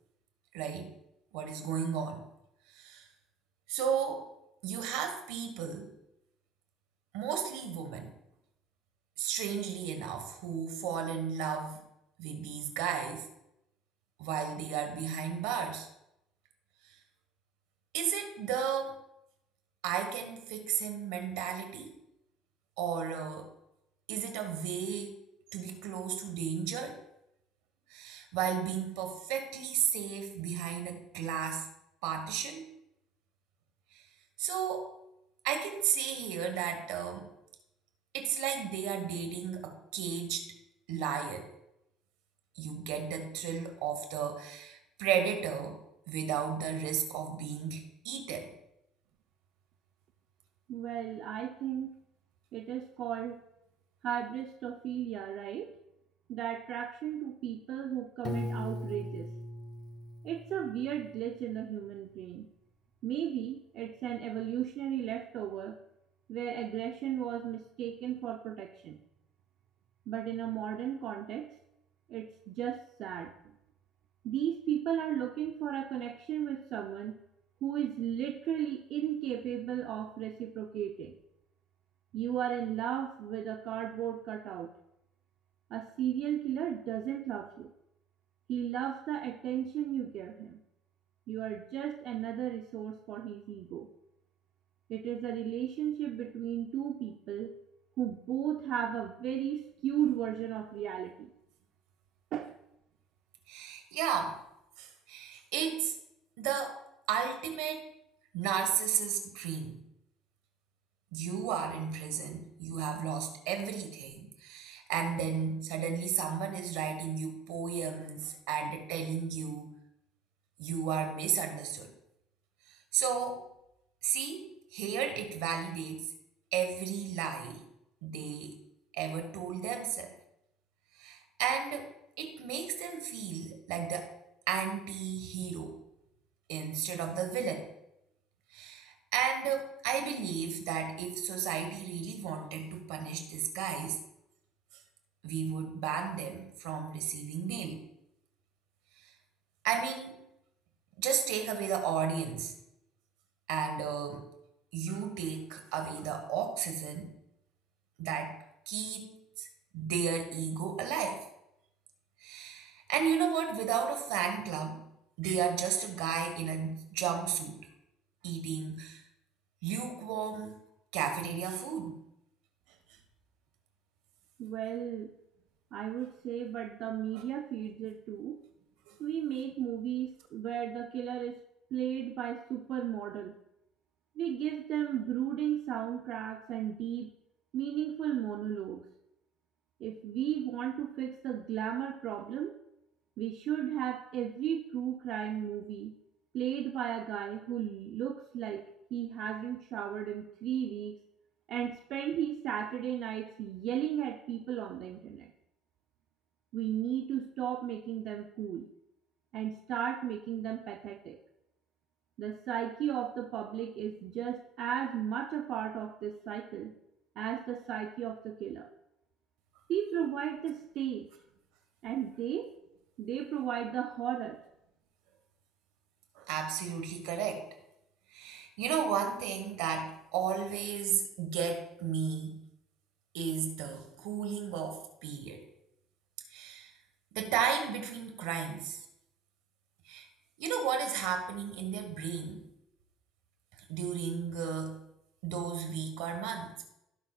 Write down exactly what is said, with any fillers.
right? What is going on? So you have people, mostly women, strangely enough, who fall in love with these guys while they are behind bars. Is it the I can fix him mentality? Or uh, is it a way to be close to danger while being perfectly safe behind a glass partition? So I can say here that um, it's like they are dating a caged lion. You get the thrill of the predator without the risk of being eaten. Well, I think it is called hybristophilia, right? The attraction to people who commit outrages. It's a weird glitch in the human brain. Maybe it's an evolutionary leftover where aggression was mistaken for protection. But in a modern context, it's just sad. These people are looking for a connection with someone who is literally incapable of reciprocating. You are in love with a cardboard cutout. A serial killer doesn't love you. He loves the attention you give him. You are just another resource for his ego. It is a relationship between two people who both have a very skewed version of reality. Yeah, it's the ultimate narcissist dream. You are in prison, you have lost everything, and then suddenly someone is writing you poems and telling you you are misunderstood. So, see, here it validates every lie they ever told themselves. And it makes them feel like the anti hero instead of the villain. And uh, I believe that if society really wanted to punish these guys, we would ban them from receiving mail. I mean, just take away the audience and um you take away the oxygen that keeps their ego alive. And you know what? Without a fan club, they are just a guy in a jumpsuit eating lukewarm cafeteria food. Well, I would say, but the media feeds it too. We make movies where the killer is played by supermodel. We give them brooding soundtracks and deep, meaningful monologues. If we want to fix the glamour problem, we should have every true crime movie played by a guy who looks like he hasn't showered in three weeks and spent his Saturday nights yelling at people on the internet. We need to stop making them cool and start making them pathetic. The psyche of the public is just as much a part of this cycle as the psyche of the killer. We provide the stage and they they provide the horror. Absolutely correct. You know, one thing that always get me is the cooling off period. The time between crimes. You know what is happening in their brain during uh, those week or months.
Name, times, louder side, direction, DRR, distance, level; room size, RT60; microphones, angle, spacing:
voice 1, 0.5-0.9 1.3-2.2 2.7-3.1 3.7-4.3 4.6-5.9 7.1-8.1 9.2-11.8 12.2-13.3 14.2-15.9 17.9-19.0 19.8-21.9 22.8-23.5 24.1-25.2 25.5-27.0 27.9-31.7 32.0-32.7 33.9-34.0 34.4-34.9 35.4-37.3 38.1-40.5 40.9-41.5 42.5-45.8 46.1-48.5 103.5-104.4 104.8-105.9 106.4-106.8 107.1-107.9 108.3-109.9 111.1-119.7 120.6-121.9 122.7-123.4 124.0-126.1 126.5-127.6 128.0-128.6 128.9-130.1 130.9-131.9 132.2-134.1 134.5-135.8 136.5-137.7 138.5-144.0 145.2-147.8 149.0-149.1 149.6-150.2 151.0-152.6 153.5-154.3 154.7-157.1 158.0-158.4 158.7-159.5 159.7-161.2 162.2-164.9 165.2-167.6 168.2-169.0 169.6-170.6 170.9-172.0 178.9-179.0 226.2-227.5 228.1-232.4 233.1-235.4 236.3-236.7 237.1-238.8 239.9-240.1 240.4-242.4 243.7-244.8 245.2-246.5, right 8 dB, 90° right, 6 dB, 1.4 m, -34 dB
voice 2, 50.7-51.9 52.5-53.4 54.0-55.7 56.3-59.3 60.2-62.5 63.0-65.8 66.3-69.0 70.1-71.5 72.1-73.3 74.2-77.2 77.6-81.1 82.1-84.7 85.7-87.7 88.5-90.6 91.3-93.9 94.9-97.5 98.0-101.3 102.3-102.5 174.4-175.1 175.7-178.4 179.0-181.4 181.7-183.4 184.2-187.1 187.5-188.9 189.8-192.6 193.2-195.9 196.3-201.0 201.5-205.3 206.5-208.7 209.3-211.2 212.2-216.8 217.2-218.7 219.7-221.1 221.8-222.5 223.0-224.4, right 10 dB, 65° right, 3 dB, 0.6 m, -35 dB
Piano, 58.2-61.2, left 1 dB, 45° left, 1.3 m, -39 dB
17.0 x 5.8 x 2.4 m, 0.83 s
supercardioid pair, 100°, 0 cm